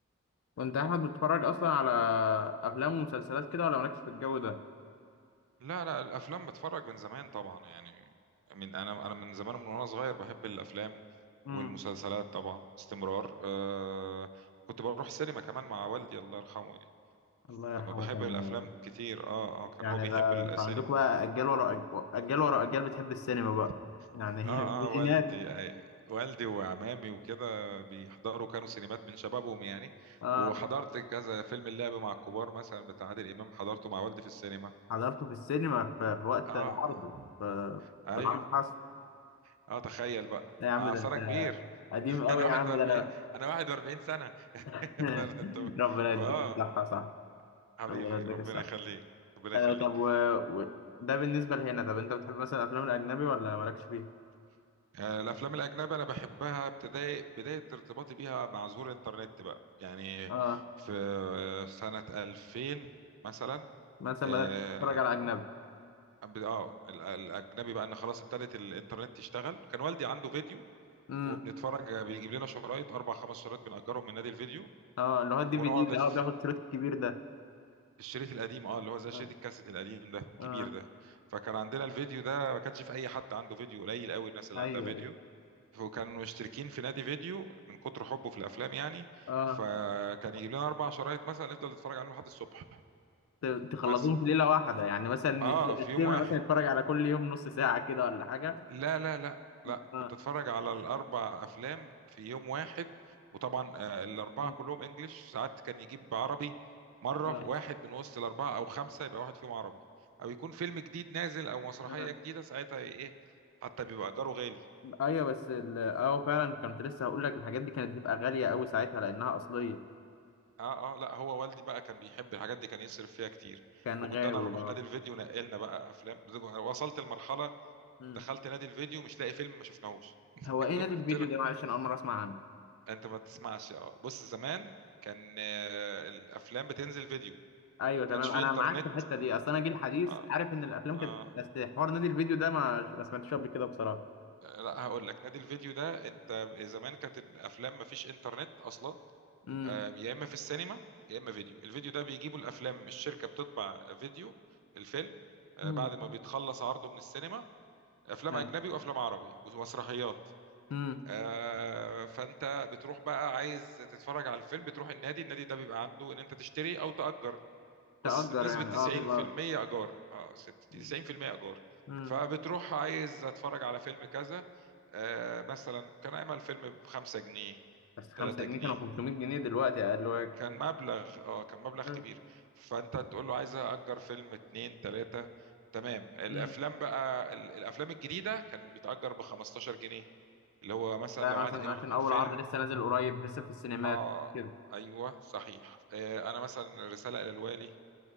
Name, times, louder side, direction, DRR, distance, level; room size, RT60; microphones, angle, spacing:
voice 1, 0.6-4.6 11.5-11.7 17.5-18.7 19.8-23.7 24.1-25.3 30.2-30.5 34.9-37.1 37.4-37.8 38.2-38.7 40.6-41.5 41.9-43.1 44.7-47.1 47.9-48.6 49.5-50.7 51.0-54.1 60.3-60.6 64.0-64.5 64.8-65.4 71.1-71.4 75.0-77.2 79.1-79.3 80.4-80.7 84.5-85.0 89.3-89.6 93.4-98.6 99.7-100.1 104.4-104.5 107.3-107.4 111.9-112.1 114.8-119.8 123.9-124.7 128.0-128.2 130.4-132.4 137.8-144.0 149.5-149.8 155.6-155.9 158.3-158.5 160.7-161.0 168.0-169.3 170.7-170.9 171.9-172.1 178.0-180.3 181.8-182.0 186.3-186.5 191.2-194.0 194.3-194.5, left 7 dB, 75° left, 12 dB, 0.3 m, -32 dB
voice 2, 5.6-8.0 8.5-11.0 11.5-14.5 14.8-16.8 17.9-20.8 24.4-34.7 36.5-36.8 38.0-38.4 39.7-40.4 40.8-41.6 42.1-43.0 43.3-44.7 45.1-45.7 46.1-46.6 47.8-49.0 49.4-49.8 54.9-60.3 60.9-62.9 63.2-63.7 64.2-65.0 66.2-70.6 71.2-74.7 75.5-76.0 78.0-85.1 85.7-89.3 89.6-92.8 93.8-94.0 95.4-96.3 98.7-99.4 99.6-99.8 100.2-101.9 102.2-102.9 103.4-106.5 107.0-109.8 110.2-113.1 113.6-114.6 120.6-123.6 124.2-127.5 128.1-130.5 131.1-131.3 132.9-134.7 135.0-137.4 138.1-138.8 140.1-140.2 140.9-141.3 144.4-149.0 149.6-150.8 151.1-154.3 154.7-155.2 155.6-157.4 158.1-160.1 161.1-167.4 168.0-170.5 170.7-171.5 172.1-174.4 174.9-177.6 178.2-178.8 180.4-185.3 185.7-190.0 190.6-191.8 192.1-192.4 193.8-194.3 194.7-197.7, right 7 dB, 80° right, 12 dB, 0.3 m, -38 dB
10.5 x 9.3 x 2.4 m, 2.3 s
head